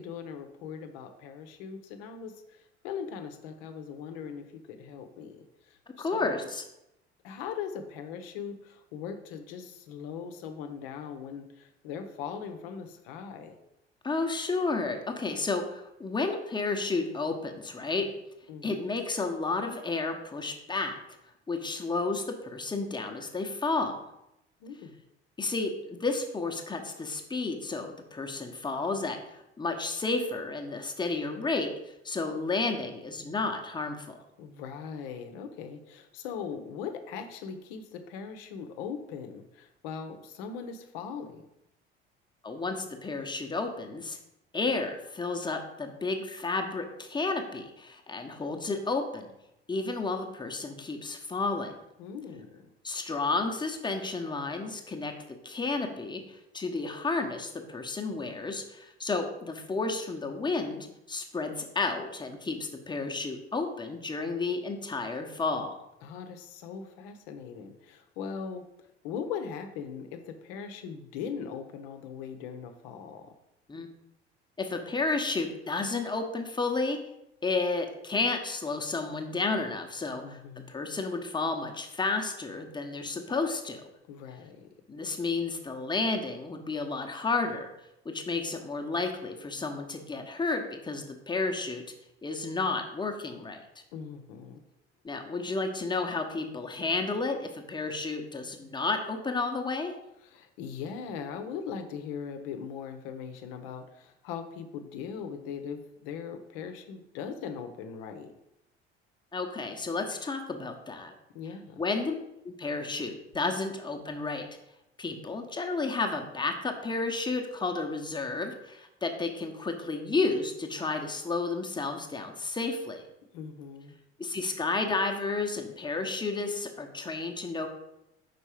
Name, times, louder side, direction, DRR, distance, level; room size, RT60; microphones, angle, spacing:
voice 1, 0.0-6.4 7.2-13.6 18.5-18.8 24.6-25.0 34.4-41.5 52.0-52.7 66.0-68.6 69.0-73.3 80.2-80.7 84.1-84.7 93.9-94.6 100.2-108.3 111.3-111.8 123.3-123.9, left 7 dB, 60° left, 7 dB, 0.8 m, -40 dB
voice 2, 6.0-6.6 14.0-18.1 18.6-20.9 21.5-24.0 25.4-31.7 32.0-34.1 42.4-44.2 44.5-49.3 49.7-51.7 52.8-65.8 73.7-73.9 74.6-77.0 77.4-80.4 80.7-83.8 84.9-87.7 88.0-91.8 92.2-93.6 95.0-99.9 109.3-111.1 111.8-112.1 112.4-114.5 115.0-123.0 124.2-127.7, left 3 dB, 15° left, 3 dB, 0.9 m, -32 dB
5.3 x 4.2 x 4.9 m, 0.86 s
figure-of-eight pair, 60°, 32 cm